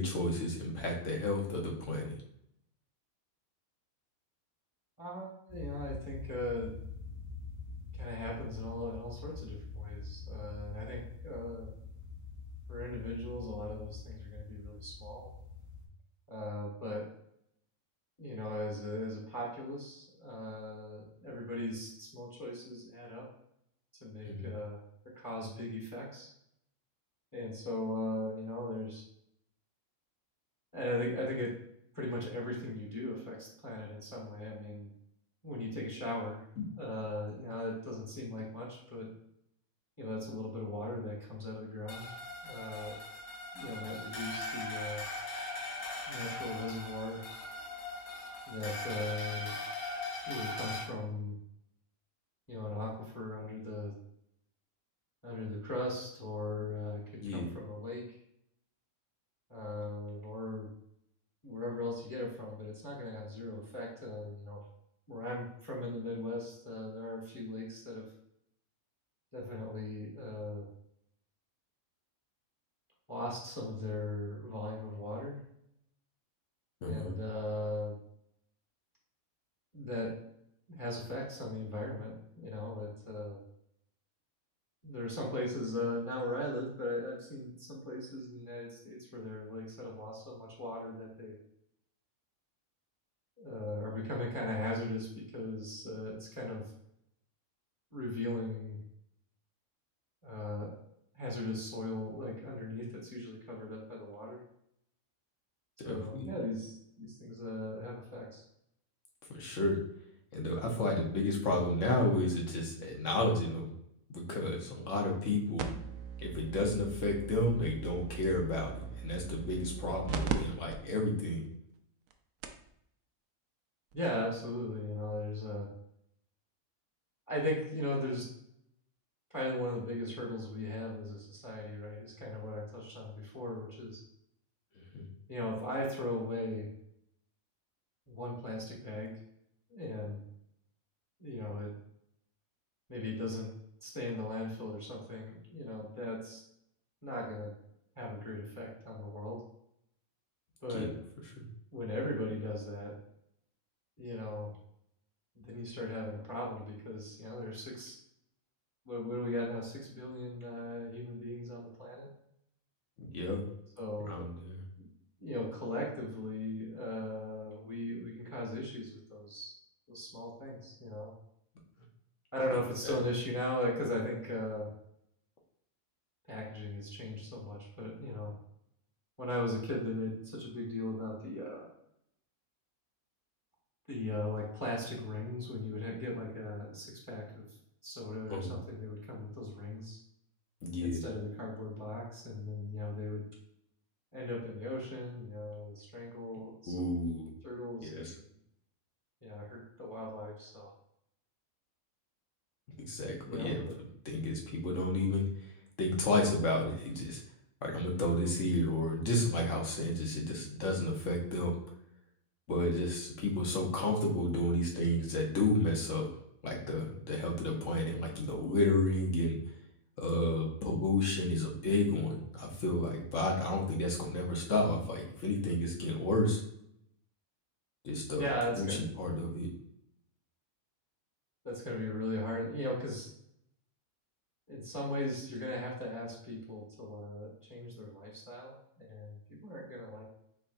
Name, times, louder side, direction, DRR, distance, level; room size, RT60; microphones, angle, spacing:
voice 1, 0.0-2.1 24.2-24.5 36.6-36.7 57.2-57.5 76.8-77.1 105.8-106.3 109.3-109.8 110.3-113.7 114.1-115.8 116.2-121.5 134.9-135.0 150.7-150.9 151.4-151.5 163.0-163.4 164.1-164.6 188.3-188.6 190.6-191.0 196.7-197.3 197.8-198.1 202.9-203.6 204.0-205.3 205.8-207.2 207.6-211.5 212.5-216.1 216.4-219.4 220.0-226.4 227.8-229.5, left 2 dB, 60° left, 0 dB, 1.3 m, -32 dB
voice 2, 5.0-6.7 8.0-11.7 12.7-15.3 16.3-17.1 18.2-23.2 24.0-24.8 25.1-26.3 27.3-29.0 30.7-31.5 31.9-34.9 35.4-36.5 36.8-39.1 40.0-42.1 42.4-43.0 43.5-45.0 46.1-47.2 48.5-49.6 50.2-51.3 52.5-53.9 55.2-58.0 59.5-60.7 61.4-64.6 65.1-68.0 69.3-70.7 73.1-75.4 76.8-78.0 79.7-80.1 80.7-83.4 84.8-91.3 93.4-96.7 97.9-98.8 100.2-100.8 101.1-104.4 105.8-108.4 114.9-115.2 123.9-125.7 127.3-128.3 129.3-134.0 135.3-136.7 138.1-139.2 139.7-140.2 141.2-141.7 142.9-143.5 143.8-146.4 147.0-147.5 148.0-149.4 150.6-150.9 151.7-152.9 154.0-154.5 155.3-157.9 158.8-162.1 163.8-164.1 164.8-164.9 165.2-169.5 169.9-171.1 172.3-174.7 176.3-178.3 179.2-181.7 183.9-187.5 187.8-190.0 190.8-193.3 194.1-196.8 197.4-198.3 199.2-200.7 203.2-203.7 228.2-228.9 231.4-233.1 234.5-240.0, left 2 dB, 15° left, -4 dB, 1.2 m, -38 dB
sound 1, 5.5-15.9, left 4 dB, 25° right, 0.4 m, -45 dB
sound 2, 41.9-50.8, left 2 dB, 80° left, 1.3 m, -40 dB
sound 3, 115.6-120.3 120.7-120.8 121.4-121.5 122.1-122.2 122.4-122.7 123.9-124.0, right 7 dB, 70° right, 0.9 m, -39 dB
4.9 x 4.0 x 2.6 m, 0.74 s
omnidirectional pair, 1.5 m